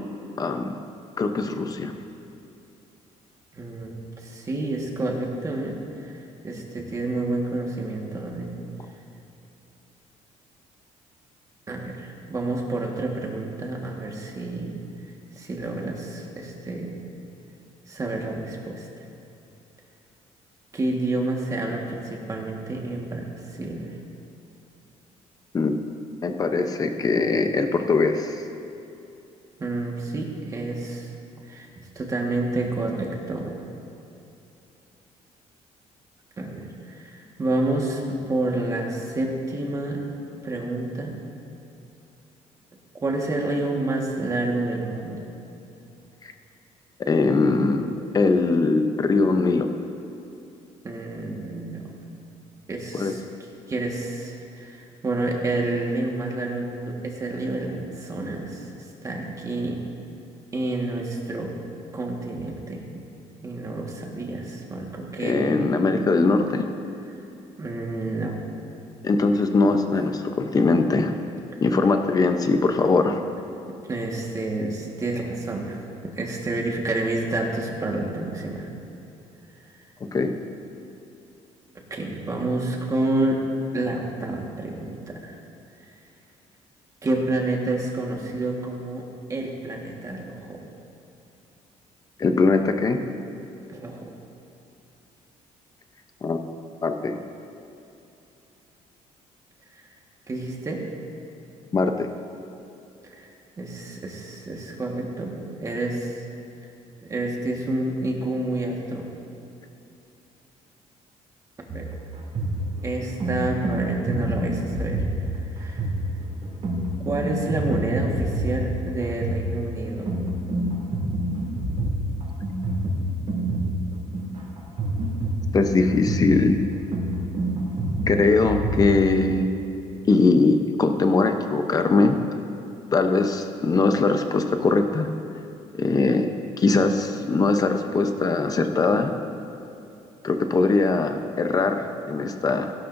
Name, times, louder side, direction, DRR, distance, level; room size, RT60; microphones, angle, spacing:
voice 1, 0.4-0.7 1.2-1.9 25.5-25.7 26.2-28.4 46.2-46.3 47.0-47.9 48.1-49.7 52.9-53.1 65.2-66.6 69.0-71.1 71.6-73.2 80.1-80.3 92.2-93.0 96.2-96.4 96.8-97.2 101.7-102.1 125.5-126.6 128.1-129.5 130.1-132.2 132.9-135.1 135.7-139.1 140.2-142.7, left 3 dB, 30° left, 6 dB, 0.8 m, -21 dB
voice 2, 3.5-8.5 11.7-14.8 15.3-17.0 17.9-19.0 20.7-23.9 29.6-31.1 31.4-31.7 31.9-33.5 36.4-40.0 40.4-41.1 43.0-45.3 50.8-51.8 52.7-53.2 53.7-59.8 60.5-61.5 61.9-62.9 63.4-65.6 67.6-68.4 73.9-75.8 76.1-78.7 81.7-83.4 83.7-85.4 87.0-89.0 89.3-90.6 93.7-94.1 99.7-99.8 100.3-100.8 103.0-103.3 103.6-106.2 107.0-109.1 111.6-111.9 112.8-115.3 115.6-115.9 117.0-120.1, right 2 dB, 25° right, 0 dB, 1.6 m, -29 dB
sound 1, 111.7-128.9, right 1 dB, 50° right, 2.6 m, -27 dB
16.0 x 12.0 x 2.6 m, 2.8 s
cardioid pair, 135°, 13 cm